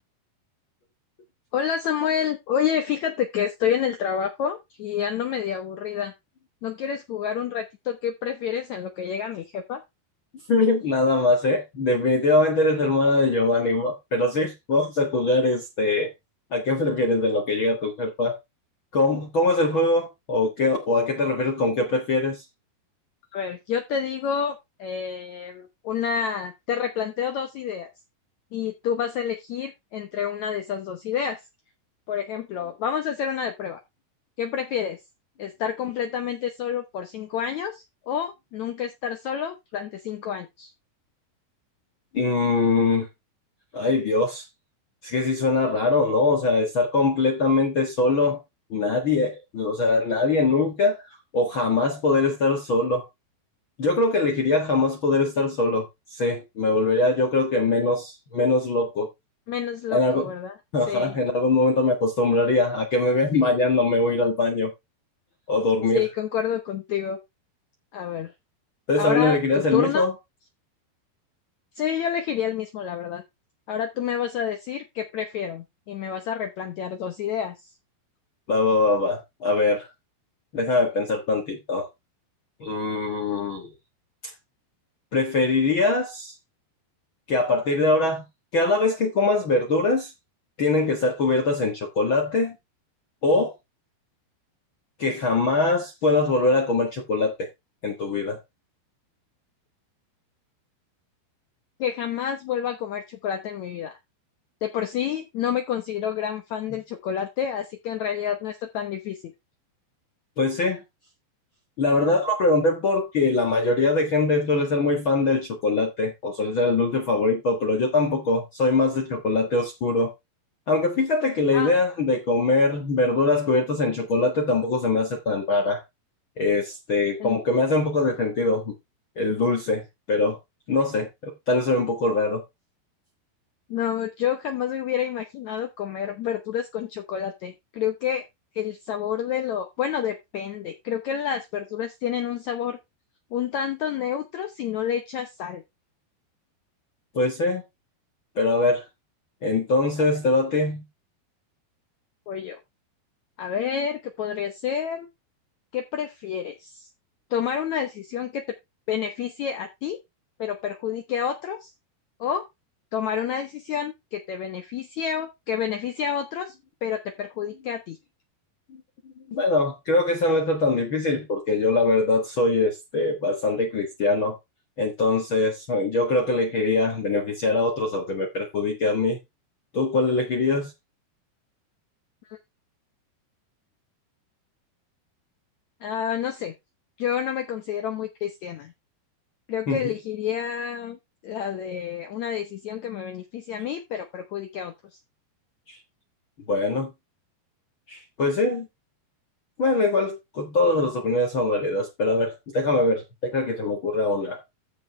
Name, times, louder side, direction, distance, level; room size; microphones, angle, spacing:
voice 1, 1.5-6.1 6.6-9.8 23.3-27.9 28.5-31.4 32.1-33.8 34.4-35.0 35.4-40.7 59.5-60.5 60.9-61.1 65.9-67.2 67.9-68.3 69.0-69.4 69.7-70.1 71.7-73.2 73.7-77.5 101.8-104.0 104.6-109.3 121.5-121.8 127.2-127.4 133.7-138.2 138.5-142.8 143.3-145.6 150.0-150.1 152.3-152.6 153.4-155.1 155.7-156.9 157.3-158.4 158.9-160.0 160.4-161.7 162.2-162.4 162.9-166.5 166.8-168.0 182.3-182.4 185.8-186.5 187.0-188.7 189.5-191.0 191.2-194.7, left 8 dB, 80° left, 1.6 m, -29 dB
voice 2, 10.5-16.1 16.5-18.4 18.9-22.4 42.1-43.1 43.7-44.4 45.0-48.4 48.7-51.0 51.3-53.0 53.8-59.1 59.9-60.3 60.7-64.7 65.5-66.0 68.9-70.1 78.5-79.9 80.5-81.9 82.6-83.7 85.1-86.3 87.3-88.2 88.5-90.1 90.6-92.5 93.2-93.5 95.0-97.5 97.8-98.4 110.4-110.8 111.8-120.1 120.7-125.8 126.4-128.7 129.2-129.8 130.1-130.4 130.7-132.4 147.1-147.6 148.4-148.8 149.4-150.8 169.3-174.3 174.8-179.2 179.7-180.7 189.7-189.9 195.7-195.8 196.5-196.9 197.9-198.7 199.6-204.4, left 3 dB, 55° left, 1.3 m, -22 dB
14.5 x 5.4 x 3.2 m
omnidirectional pair, 4.9 m